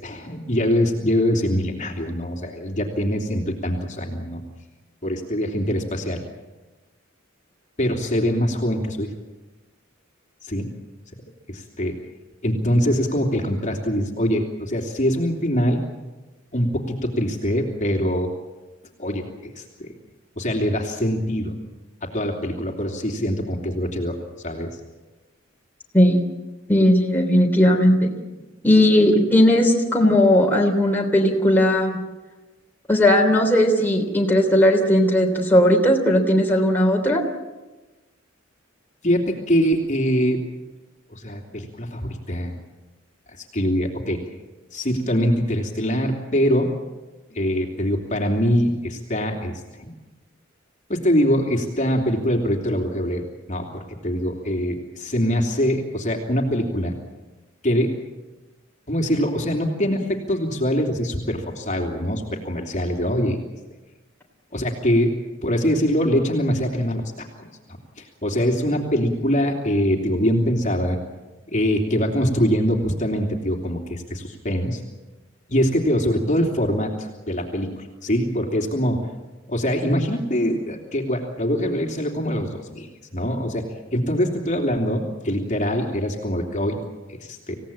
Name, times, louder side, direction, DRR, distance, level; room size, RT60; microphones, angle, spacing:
voice 1, 0.0-4.4 5.0-6.2 7.8-9.1 10.4-10.6 11.5-12.0 12.4-15.8 16.5-18.3 19.0-19.3 19.5-19.9 20.4-21.6 22.0-24.2 24.4-24.7 39.0-40.4 41.1-42.6 43.4-44.2 44.7-46.7 47.3-49.9 50.9-53.2 53.5-56.9 57.6-57.9 58.9-63.4 64.5-65.1 65.4-67.0 67.4-67.5 68.0-71.0 71.5-74.8 75.5-79.0 79.5-82.9 83.1-86.9 87.2-87.6, equal, 40° left, 2 dB, 2.9 m, -23 dB
voice 2, 26.7-28.1 28.6-31.9 32.9-37.2, left 1 dB, 10° left, 0 dB, 3.3 m, -17 dB
26.5 x 17.0 x 8.9 m, 1.2 s
head